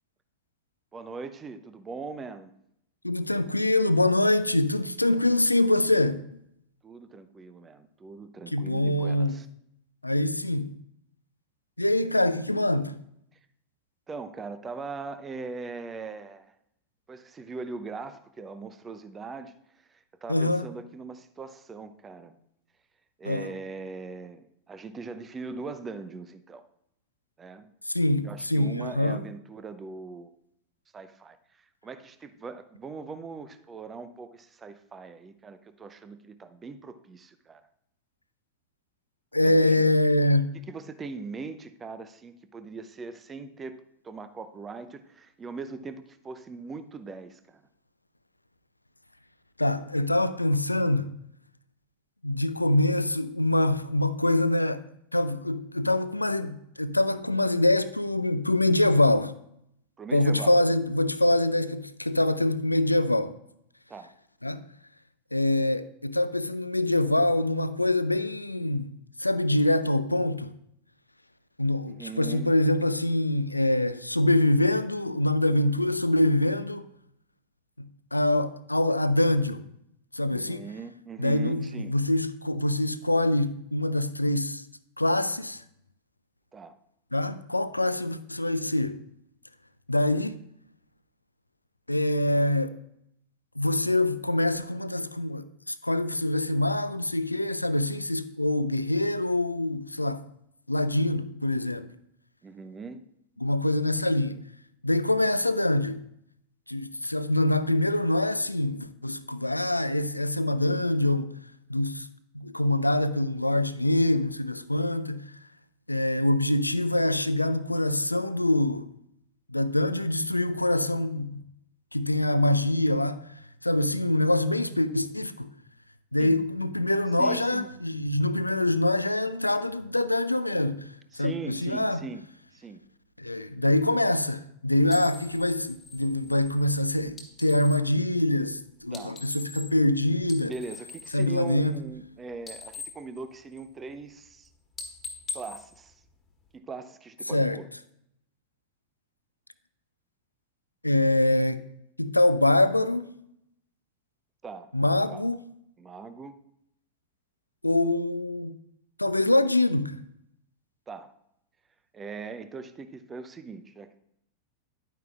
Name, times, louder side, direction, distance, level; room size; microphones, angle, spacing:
voice 1, 0.9-2.5 6.8-9.5 14.1-16.6 17.1-19.5 19.9-22.4 23.2-26.6 27.4-27.7 28.2-30.3 30.9-37.7 39.3-39.7 40.7-47.6 60.0-60.5 63.9-64.1 71.9-72.5 80.3-81.9 86.5-86.7 102.4-103.1 126.2-126.4 127.2-127.7 131.1-132.2 132.5-132.8 138.9-139.2 140.4-144.5 145.3-146.0 146.5-147.7 154.4-154.7 155.1-155.2 155.8-156.4 160.9-161.1 161.9-164.0, right 4 dB, 20° right, 0.6 m, -40 dB
voice 2, 3.0-6.2 8.5-9.4 10.0-10.7 11.8-13.0 20.3-20.7 23.2-23.5 27.9-29.2 39.3-40.5 49.6-51.1 52.2-54.8 55.1-59.3 60.1-63.4 64.4-64.6 65.3-70.5 71.6-76.8 77.8-79.6 80.1-80.7 81.2-84.6 85.0-85.6 87.1-89.0 89.9-90.4 91.9-92.7 93.6-100.2 100.7-101.9 103.4-104.4 104.8-106.1 106.7-111.3 111.7-112.1 112.3-115.2 115.9-118.9 119.5-121.4 121.9-123.2 123.6-125.5 126.1-130.9 131.1-132.0 133.2-140.5 141.1-141.8 147.3-147.6 150.8-151.6 152.0-153.1 154.7-155.5 157.6-158.5 159.0-160.0, left 1 dB, 85° left, 0.4 m, -24 dB
sound 1, 134.9-137.9 138.8-139.9 140.2-142.1 142.3-143.9 144.2-144.5 144.7-146.6, left 4 dB, 15° left, 1.7 m, -43 dB
11.0 x 9.1 x 2.4 m
figure-of-eight pair, 90°, 0 cm